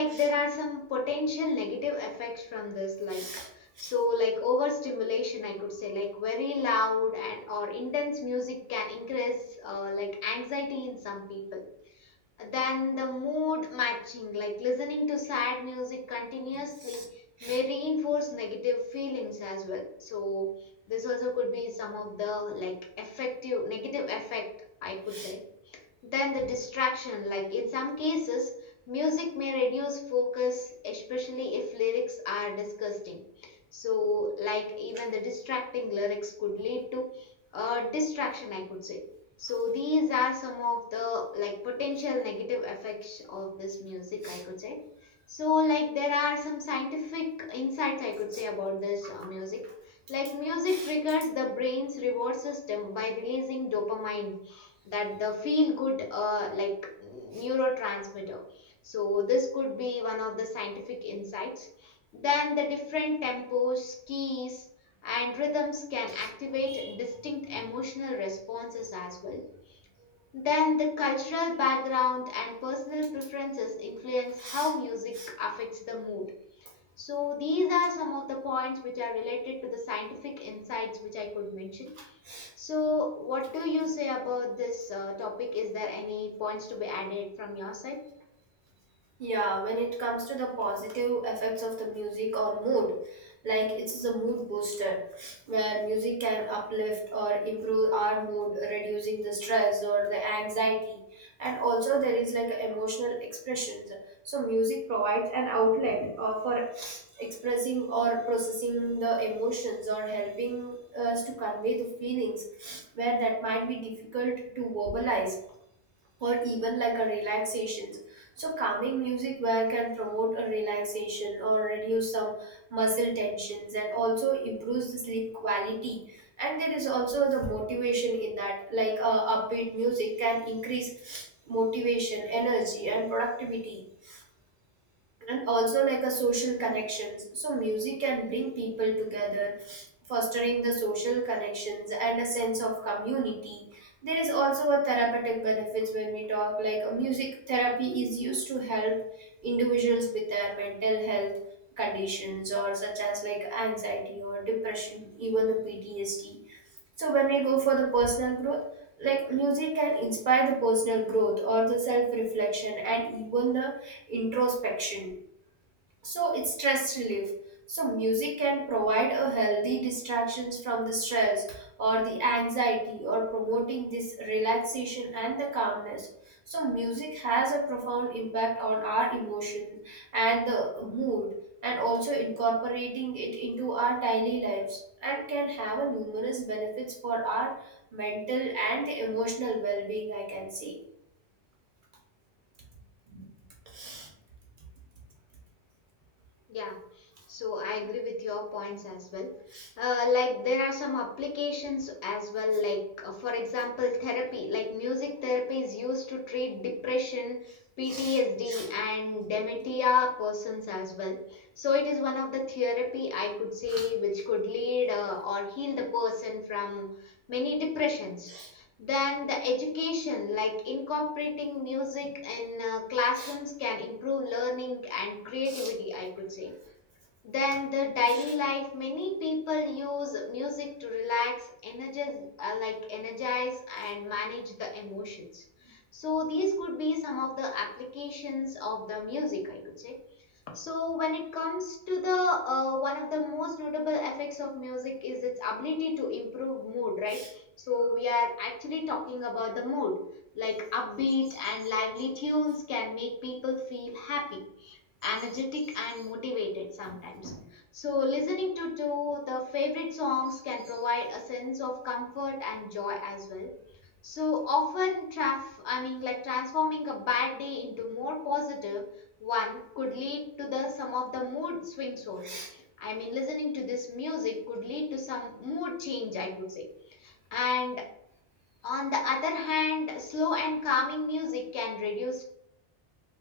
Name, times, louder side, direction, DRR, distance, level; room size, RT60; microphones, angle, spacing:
voice 1, 0.0-3.2 3.8-11.6 12.4-17.0 17.4-20.5 20.9-22.7 23.0-24.4 24.8-25.4 25.7-25.8 26.0-37.3 37.5-39.0 39.4-44.8 45.3-49.6 50.1-56.7 57.0-64.6 65.0-69.4 70.3-76.2 77.0-81.9 82.6-88.0 196.5-226.5 227.2-235.4 235.7-239.9 240.5-249.9 250.3-263.5 264.0-268.8 269.2-272.2 272.5-276.6 277.0-277.8 278.6-282.2, left 4 dB, 75° left, 2 dB, 0.9 m, -31 dB
voice 2, 3.1-3.5 3.8-3.9 16.8-17.0 17.4-17.6 25.1-25.3 44.2-44.4 50.7-50.9 57.3-57.4 66.1-66.3 66.7-66.8 74.4-74.7 75.2-75.3 82.0-82.5 89.2-104.0 104.2-115.4 116.2-134.2 135.2-151.4 151.8-156.6 157.0-158.7 159.0-165.1 166.0-167.3 167.7-181.3 181.6-190.8 193.1-193.3 193.7-194.1 199.5-199.7 207.9-208.2 213.7-213.9 218.3-218.5 223.2-223.3 225.5-225.7 247.1-247.3 256.9-257.0 257.2-257.4 272.2-272.5, right 2 dB, 55° right, 0 dB, 0.6 m, -29 dB
2.2 x 2.2 x 3.3 m, 0.76 s
omnidirectional pair, 1.2 m